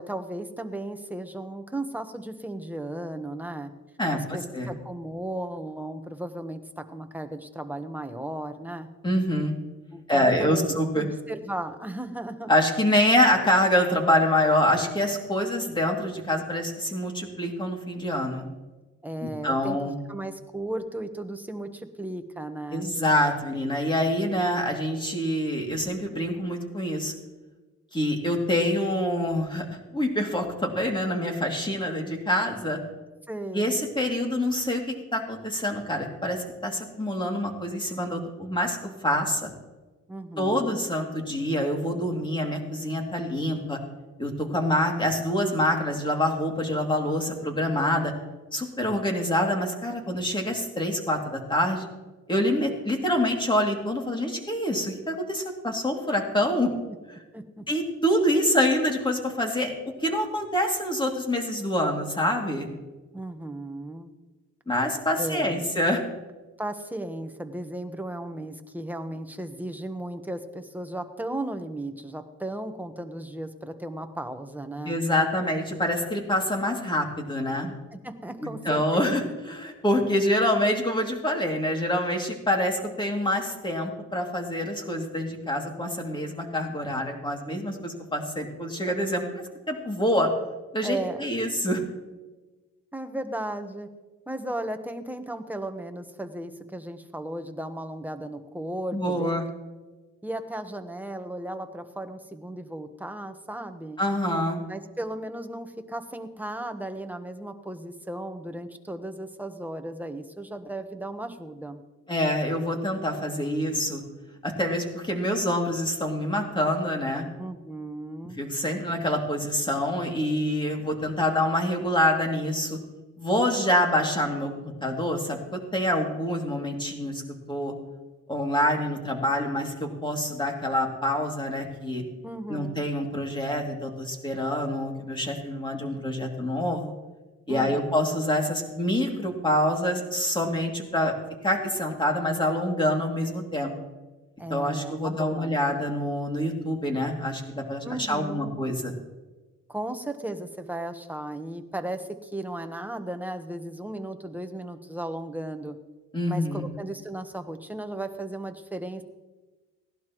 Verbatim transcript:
Talvez também seja um cansaço de fim de ano, né, É, as pode coisas se ser. acumulam, provavelmente está com uma carga de trabalho maior, né. Uhum. Então É, eu também tem que super observar. Acho que nem é a carga do trabalho maior, acho que as coisas dentro de casa parece que se multiplicam no fim de ano. É, o tempo fica Então mais curto e tudo se multiplica, né. Exato, menina. E aí, né, a gente eu sempre brinco muito com isso, que eu tenho o hiperfoco também, né, na minha faxina dentro de casa, e Sei. esse período não sei o que que tá acontecendo cara, que parece que tá se acumulando uma coisa em cima da outra, por mais que eu faça, todo Uhum. santo dia, eu vou dormir, a minha cozinha tá limpa, eu tô com a ma as duas máquinas de lavar roupa, de lavar louça programada, super organizada, mas cara, quando chega às três, quatro da tarde, eu lime literalmente olho em torno e falo: "Gente, que isso? O que que aconteceu? Passou um furacão?". Tem tudo isso ainda de coisa pra fazer, o que não acontece nos outros meses do ano, sabe. Uhum. Mas É. paciência. Paciência, dezembro é um mês que realmente exige muito e as pessoas já estão no limite, já estão contando os dias pra ter uma pausa, né. Exatamente, parece que ele passa mais rápido, né. Com Então certeza. porque geralmente, como eu te falei, né, geralmente parece que eu tenho mais tempo pra fazer as coisas dentro de casa com essa mesma carga horária, com as mesmas coisas que eu faço sempre, quando chega dezembro parece que o tempo voa, eu: "Gente, que É. isso?". É verdade. Mas olha, tenta então pelo menos fazer isso que a gente falou de dar uma alongada no corpo, de repente Boa. ir até a janela, olhar lá pra fora um segundo e voltar, sabe. Aham. Mas pelo menos não ficar sentada ali na mesma posição durante todas essas horas aí, isso já deve dar uma ajuda. É, eu vou tentar fazer isso, até mesmo porque meus ombros estão me matando, né. Uhum. Fico sempre naquela posição e vou tentar dar uma regulada nisso. Vou já baixar no meu computador, sabe, porque eu tenho alguns momentinhos que eu tô online no trabalho, mas que eu posso dar aquela pausa, né, que não Uhum. tenho um projeto, então eu tô esperando que o meu chefe me mande um projeto novo, e aí eu Uhum. posso usar essas micropausas somente pra ficar aqui sentada, mas alongando ao mesmo tempo. Então acho É, que eu vou uma dar uma boa. olhada no no YouTube, né, acho que dá pra achar alguma Uhum. coisa. Com certeza você vai achar e parece que não é nada, né, às vezes um minuto, dois minutos alongando, mas colocando Uhum. isso na sua rotina já vai fazer uma diferença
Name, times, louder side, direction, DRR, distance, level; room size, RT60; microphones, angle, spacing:
voice 1, 0.0-3.7 4.1-8.9 9.9-12.5 19.0-19.8 20.1-22.9 33.3-33.8 40.1-40.8 56.9-57.0 57.3-57.6 63.1-64.1 65.2-65.7 66.6-75.0 77.6-79.3 90.8-91.3 92.9-93.9 94.3-99.4 100.2-104.0 104.7-111.8 117.4-118.4 132.2-132.8 137.5-137.9 144.4-145.6 147.8-148.6 149.7-155.8 156.3-159.0, right 1 dB, 5° right, 6 dB, 1.2 m, -35 dB
voice 2, 4.0-4.7 9.0-9.5 10.1-11.0 12.5-18.5 19.2-19.9 22.7-27.1 27.9-32.8 33.5-39.5 40.4-43.8 44.2-48.1 48.5-51.9 52.3-56.7 57.1-57.2 57.7-59.7 60.0-62.7 64.7-66.0 74.8-77.7 78.6-90.3 90.7-91.8 98.9-99.5 104.0-104.6 112.1-114.0 114.4-117.3 118.3-122.8 123.2-127.2 127.5-127.7 128.3-132.0 132.5-136.9 137.5-141.1 141.4-143.7 144.5-148.9 156.1-156.7, left 1 dB, 15° left, 2 dB, 2.7 m, -26 dB
18.0 x 11.5 x 3.1 m, 1.2 s
cardioid pair, 90°, 30 cm